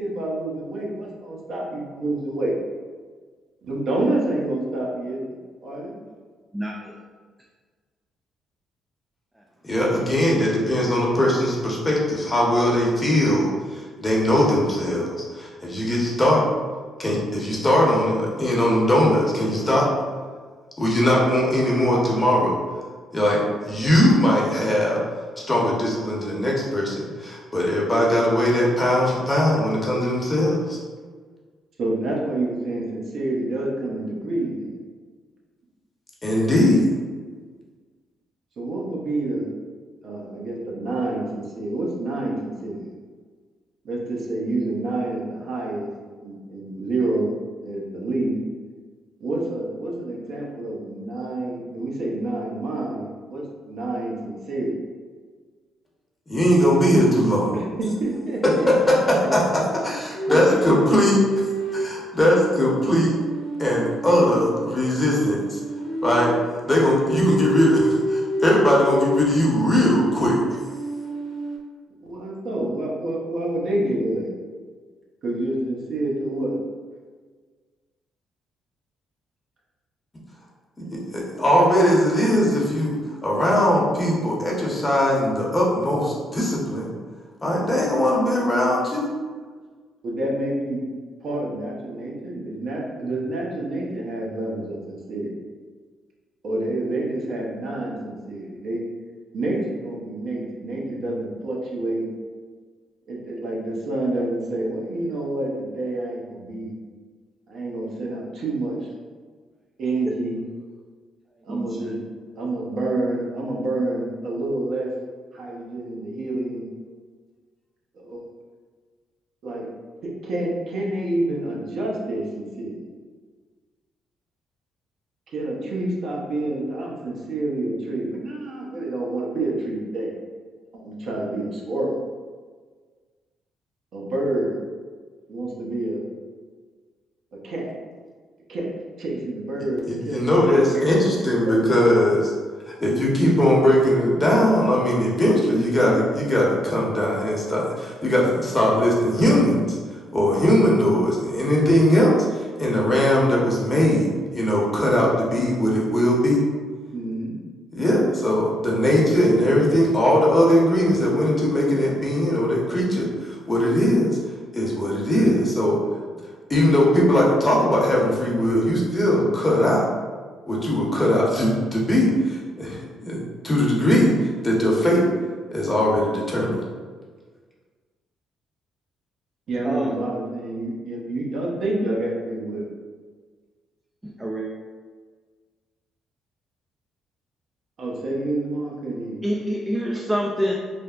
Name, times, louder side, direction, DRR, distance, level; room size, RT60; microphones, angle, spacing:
voice 1, 0.0-2.5 3.6-5.2 5.6-5.9 31.8-34.7 38.6-39.5 40.0-42.9 43.8-45.9 46.2-47.3 47.6-48.3 49.2-54.7 57.5-58.7 59.9-60.0 60.7-60.8 72.0-74.3 75.2-76.6 80.8-81.1 90.0-90.8 91.2-95.4 96.4-98.8 99.3-102.1 103.1-106.7 107.5-108.9 109.8-110.4 111.4-112.0 112.4-114.9 115.3-116.6 117.9-118.2 119.4-119.7 120.0-122.8 125.3-130.1 130.7-132.0 133.9-134.6 135.3-136.0 137.3-137.7 138.5-138.7 139.0-141.7 142.9-143.1 156.9-157.4 179.5-182.7 187.8-189.2, right 2 dB, 65° right, -3 dB, 0.7 m, -28 dB
voice 2, 6.5-6.9 60.3-60.9 110.1-110.2 111.5-111.7 179.6-179.9 184.0-184.5 189.2-190.5, equal, 10° right, -1 dB, 0.3 m, -26 dB
voice 3, 9.6-16.5 17.0-19.9 20.8-22.5 23.1-25.0 25.5-30.8 36.2-36.9 56.3-57.5 58.4-61.2 61.7-63.1 63.6-65.6 66.0-66.3 66.6-70.4 80.8-86.9 87.4-89.1 139.9-142.3 142.8-149.8 150.1-154.1 154.3-156.4 157.7-164.2 164.5-165.8 166.5-169.9 170.5-175.1 175.5-176.6, left 1 dB, 25° left, -4 dB, 0.9 m, -20 dB
sound 1, 60.1-61.9 62.4-64.7 65.3-66.5 67.0-69.3 69.9-71.6, equal, 70° left, 0.7 m, -28 dB
3.3 x 2.1 x 2.4 m, 1.5 s
supercardioid pair, 55°, 0 cm